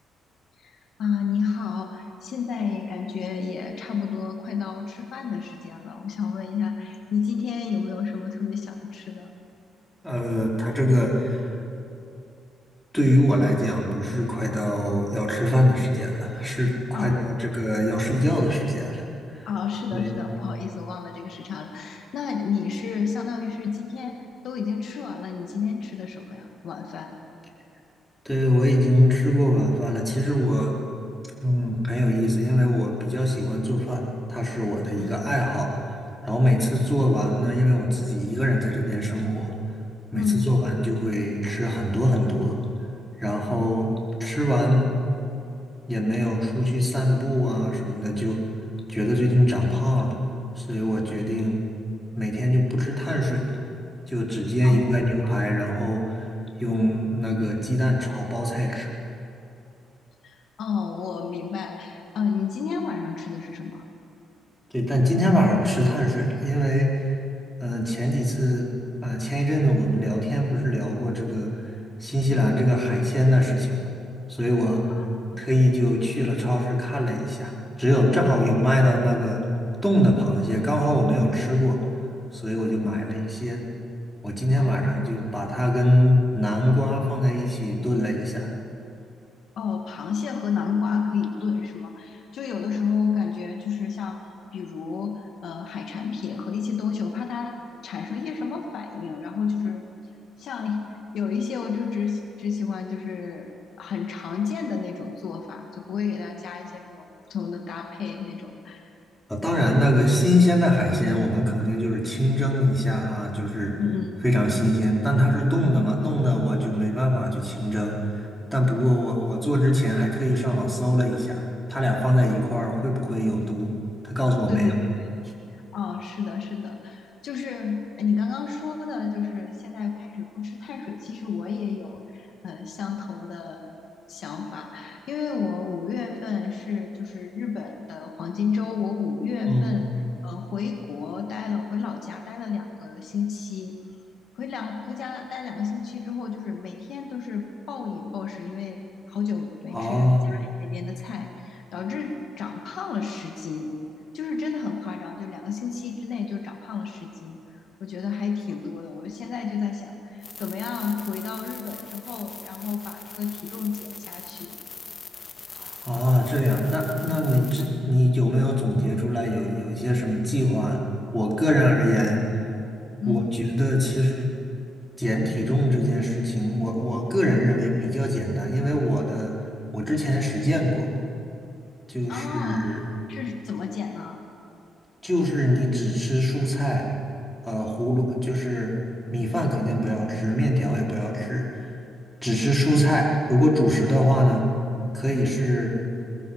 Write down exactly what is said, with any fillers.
啊，你好，现在感觉也差不多快到吃饭的时间了，我想问一下，你今天有没有什么特别想吃的？呃，它这个对于我来讲，不是快到要吃饭的时间了，是快到啊这个要睡觉的时间了。啊，是的，是的，不好意思，忘了这个时差了。那你是相当于是今天都已经吃完了，你今天吃的什么呀？晚饭？对，我已经吃过晚饭了。其实我，嗯，很有意思，因为我比较喜欢做饭，它是我的一个爱好。然后每次做完呢，因为我自己一个人在这边生活，每次做嗯完就会吃很多很多，然后吃完也没有出去散步啊什么的，就觉得最近长胖了，所以我决定每天就不吃碳水了，就只煎一块牛排，然后用那个鸡蛋炒包菜吃。哦，我明白。嗯，你今天晚上吃的是什么？对，但今天晚上吃碳水了，因为呃前几次啊、呃前一阵子我们聊天不是聊过这个新西兰这个海鲜的事情嘛，所以我特意就去了超市看了一下，只有正好有卖到那个冻的螃蟹，刚好我没有吃过，所以我就买了一些。我今天晚上就把它跟南瓜放在一起炖了一下。哦，螃蟹和南瓜可以炖是吗？就有的时候我感觉就是像比如呃海产品和一些东西，我怕它产生一些什么反应，然后就是像有一些我就只只喜欢就是很常见的那种做法，就不会给它加一些什么不同的搭配那种。呃，当然，那个新鲜的海鲜，我们肯定就是清蒸一下啊，就是非嗯常新鲜。但它是冻的嘛，冻的我就没办法去清蒸。但不过我我做之前还特意上网搜了一下，它俩放在一块儿会不会有毒？他告诉我没有。对对对。哦，是的，是的，就是你刚刚说的，就是现在开始不吃碳水，其实我也有呃相同的想法，因为我五月份是就是日本的黄金周，我五月份嗯，呃回国待了，回老家待了两个星期，回两回家待两个星期之后，就是每天都是暴饮暴食，因为好久没吃家里哦，那边的菜，导致长胖了十斤。就是真的很夸张，就两个星期之内就长胖了十斤，我觉得还挺多的。我现在就在想，怎么样回到日本之后，然后把这个体重减下去。哦，这样，那那你这你有没有总结出来有有一些什么计划？我个人而言，我觉嗯得其实减体重这件事情，我我个人认为比较简单，因为我的我之前实践过，就是啊，是怎么减呢？就是你只吃蔬菜，呃，胡萝就是米饭肯定不要吃，面条也不要吃，只吃蔬菜。如果主食的话呢，可以是。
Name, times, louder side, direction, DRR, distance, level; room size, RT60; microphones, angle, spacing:
voice 1, 0.6-9.3 16.9-17.3 19.5-24.2 24.4-27.2 34.8-35.1 40.1-40.5 54.6-55.4 60.2-63.9 72.3-72.5 74.9-75.1 75.3-75.4 82.8-83.0 84.6-85.1 89.6-99.9 100.4-108.9 113.8-114.2 116.0-116.2 124.5-125.1 125.5-133.7 134.1-139.9 140.2-143.8 144.3-153.8 154.1-164.6 173.0-173.4 182.1-182.8 183.1-184.2, left 6 dB, 70° left, 4 dB, 1.7 m, -31 dB
voice 2, 10.0-11.4 12.9-19.0 19.3-19.5 19.9-20.3 28.2-30.8 31.4-34.0 34.3-36.0 36.2-39.5 40.1-42.6 43.2-43.9 44.2-44.9 45.9-48.4 48.9-50.1 50.6-51.6 52.2-53.4 54.1-56.3 56.6-59.0 64.7-67.1 67.6-68.7 69.0-71.7 72.0-73.8 74.3-74.8 75.4-79.4 79.8-81.8 82.3-83.0 83.4-83.6 84.2-88.5 109.3-113.7 114.2-121.4 121.7-123.7 124.0-124.7 139.5-139.7 149.7-150.3 165.6-170.9 171.1-172.2 173.1-174.3 175.0-179.3 179.7-180.9 181.9-182.8 185.0-186.9 187.4-188.7 189.1-191.7 192.2-194.4 194.9-195.7, equal, 5° left, -3 dB, 4.4 m, -23 dB
sound 1, 160.2-167.7, left 5 dB, 40° left, 2.1 m, -42 dB
23.0 x 20.5 x 5.8 m, 2.7 s
cardioid pair, 90°, 0 cm